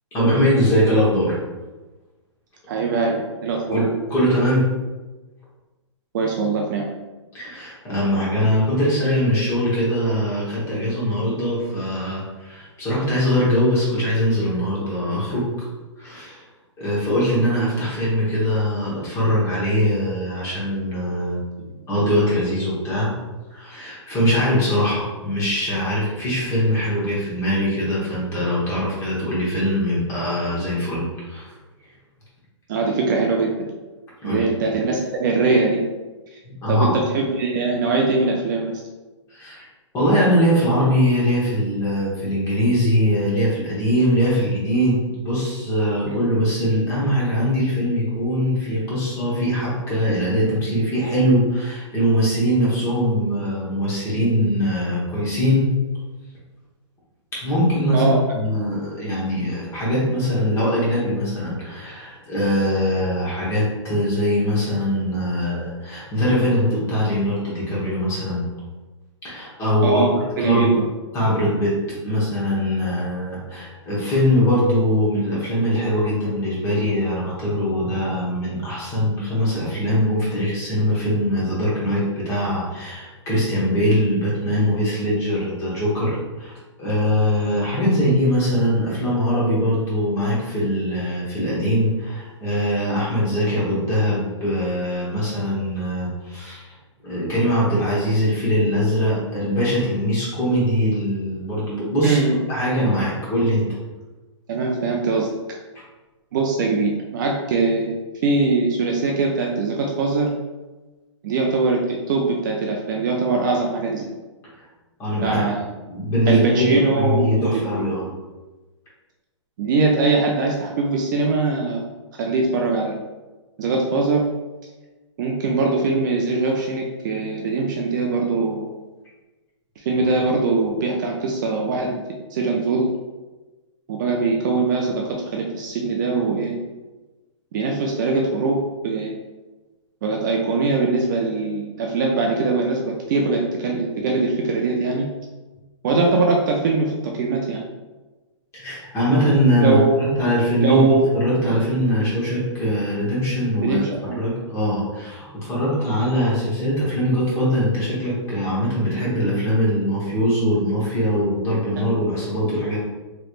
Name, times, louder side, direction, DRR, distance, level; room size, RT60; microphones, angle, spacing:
voice 1, 0.1-1.4 3.7-4.6 7.3-15.7 16.0-16.4 16.8-21.4 21.9-23.1 23.5-31.5 34.2-34.5 36.4-36.9 39.3-39.7 39.9-55.7 57.4-68.4 69.2-70.0 70.4-70.8 71.1-96.7 97.0-102.2 102.5-103.6 114.6-114.7 115.0-115.4 115.9-118.1 148.5-162.8, equal, 15° left, -7 dB, 1.1 m, -22 dB
voice 2, 2.7-3.9 6.1-6.8 32.7-33.6 34.2-35.9 36.7-38.8 46.1-46.2 57.9-58.2 69.8-70.8 102.0-102.4 104.5-105.3 106.3-107.9 108.2-110.3 111.2-114.1 115.2-115.6 116.3-117.6 119.6-121.8 122.2-123.0 123.6-124.3 125.2-128.7 129.8-132.0 132.3-132.9 133.9-136.6 137.5-139.1 140.0-145.1 145.8-147.6 149.6-150.0 150.6-151.1 153.6-154.3, right 3 dB, 40° right, 0 dB, 0.4 m, -21 dB
3.1 x 3.1 x 2.4 m, 1.2 s
hypercardioid pair, 150°, 16 cm